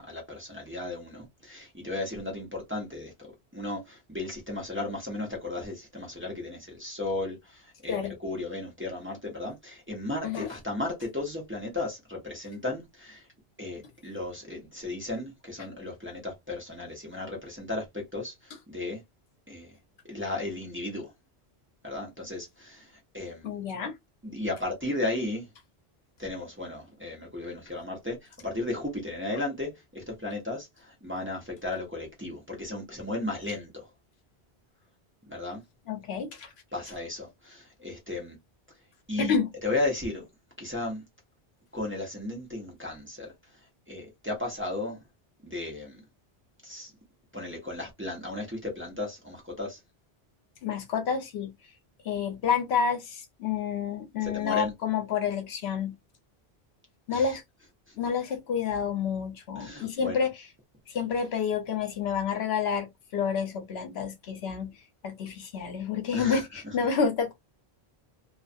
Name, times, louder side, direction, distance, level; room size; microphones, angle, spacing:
voice 1, 0.0-13.3 13.6-19.0 19.5-19.8 20.1-21.1 21.8-23.5 24.2-25.5 26.2-33.9 35.3-35.6 36.7-38.4 39.1-39.4 39.6-40.2 40.6-41.0 41.7-45.0 45.4-46.0 46.6-46.9 47.3-49.8 54.2-54.7 57.1-57.4 57.9-58.0 59.6-60.3 66.1-66.7, left 2 dB, 10° right, 0.8 m, -35 dB
voice 2, 23.4-23.9 35.9-36.5 39.2-39.5 50.6-51.5 52.0-55.9 57.1-57.4 58.0-60.3 60.9-64.7 65.0-67.3, left 6 dB, 75° left, 0.9 m, -29 dB
2.5 x 2.3 x 2.5 m
omnidirectional pair, 1.1 m